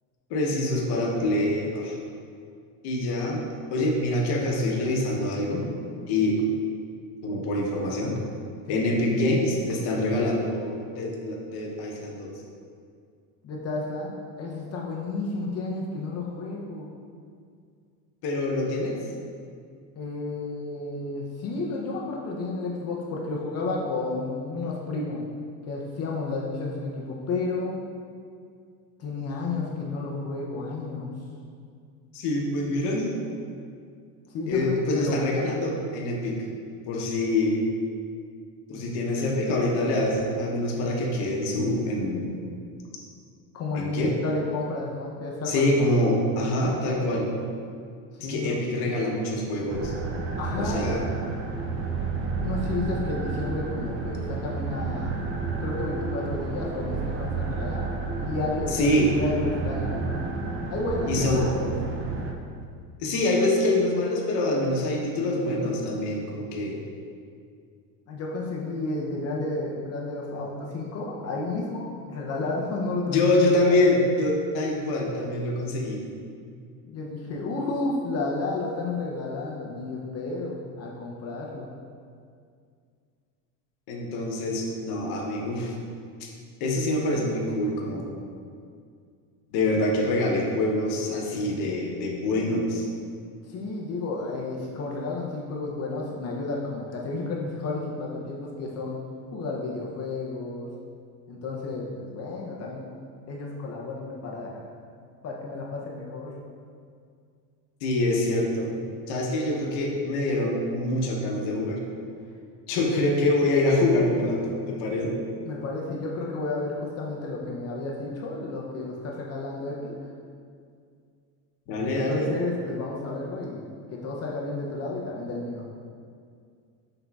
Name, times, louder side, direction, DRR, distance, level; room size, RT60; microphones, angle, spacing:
voice 1, 0.3-1.9 2.8-3.4 3.7-5.7 6.1-6.4 7.2-8.1 8.7-12.3 18.2-19.0 32.1-33.1 34.5-36.4 36.9-37.6 38.7-42.4 43.7-44.1 45.4-47.3 48.2-49.9 50.6-51.0 58.7-59.1 61.1-61.5 63.0-66.8 73.1-76.0 83.9-85.7 86.6-88.1 89.5-92.9 107.8-108.8 109.1-111.8 112.7-115.1 121.7-122.3, left 1 dB, 55° left, -1 dB, 0.9 m, -25 dB
voice 2, 8.7-9.2 13.4-16.9 20.0-25.2 25.6-27.8 29.0-31.1 34.3-35.2 43.5-45.6 48.2-48.6 50.4-51.0 52.4-55.2 55.6-57.9 58.2-58.9 59.2-60.3 60.7-61.7 68.1-73.2 73.6-73.7 76.8-81.7 93.5-99.0 99.3-100.7 101.3-103.0 103.3-104.6 105.2-106.3 115.4-119.9 122.1-123.6 123.9-125.7, left 3 dB, 35° left, -2 dB, 0.5 m, -32 dB
sound 1, 49.7-62.3, right 4 dB, 30° right, 0.4 m, -31 dB
5.7 x 3.8 x 2.3 m, 2.2 s
supercardioid pair, 125°, 45 cm